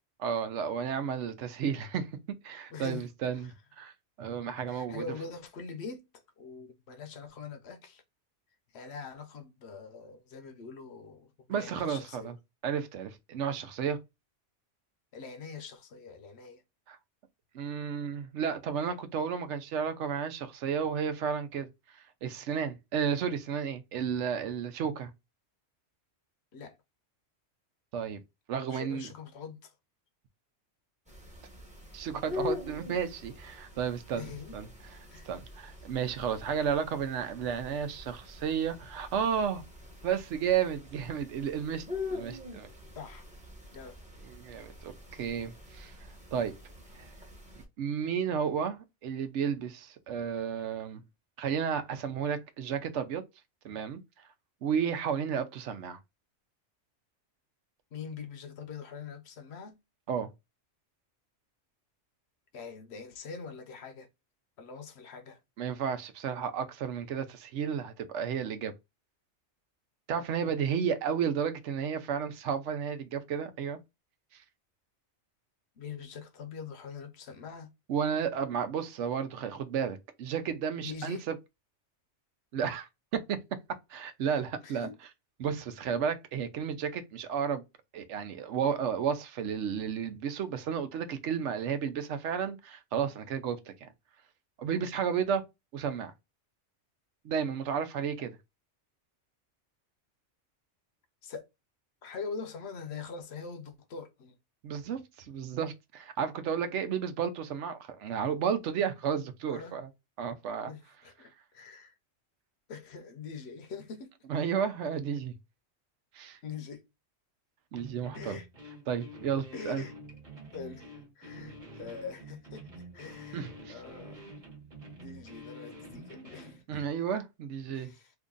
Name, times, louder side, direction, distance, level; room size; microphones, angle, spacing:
voice 1, 0.2-2.1 2.4-3.9 4.2-5.0 11.5-12.3 12.6-14.0 16.9-17.0 17.5-25.1 27.9-28.2 28.5-29.1 31.9-34.7 35.3-39.6 40.0-42.7 44.2-45.9 46.3-46.5 47.0-47.1 47.8-51.0 51.4-53.2 53.6-54.0 54.6-56.0 60.1-60.3 65.6-68.7 70.1-73.8 77.9-81.3 82.5-83.4 83.9-84.9 85.4-87.6 87.9-93.9 94.6-95.4 95.7-96.1 97.2-98.3 104.6-109.9 110.2-110.7 114.3-115.3 116.1-116.4 117.7-118.4 118.9-119.8 123.3-123.8 126.7-127.9, right 7 dB, 80° right, 0.9 m, -32 dB
voice 2, 2.7-3.5 4.7-6.1 6.4-8.0 8.7-12.3 15.1-16.6 26.5-26.8 28.7-29.7 34.1-34.6 35.1-35.3 42.9-43.2 43.7-44.0 57.9-59.8 62.5-64.1 64.6-65.4 75.8-77.7 80.8-81.2 84.6-85.0 101.2-101.5 102.0-104.3 109.5-109.8 110.6-111.9 112.7-114.1 116.4-116.8 118.1-118.5 119.5-119.9 120.5-124.3 125.0-126.6 127.7-128.1, left 5 dB, 65° left, 0.9 m, -43 dB
sound 1, 31.1-47.7, left 3 dB, 5° right, 0.8 m, -44 dB
sound 2, 117.7-126.6, right 1 dB, 30° right, 1.2 m, -48 dB
2.8 x 2.6 x 3.7 m
omnidirectional pair, 1.2 m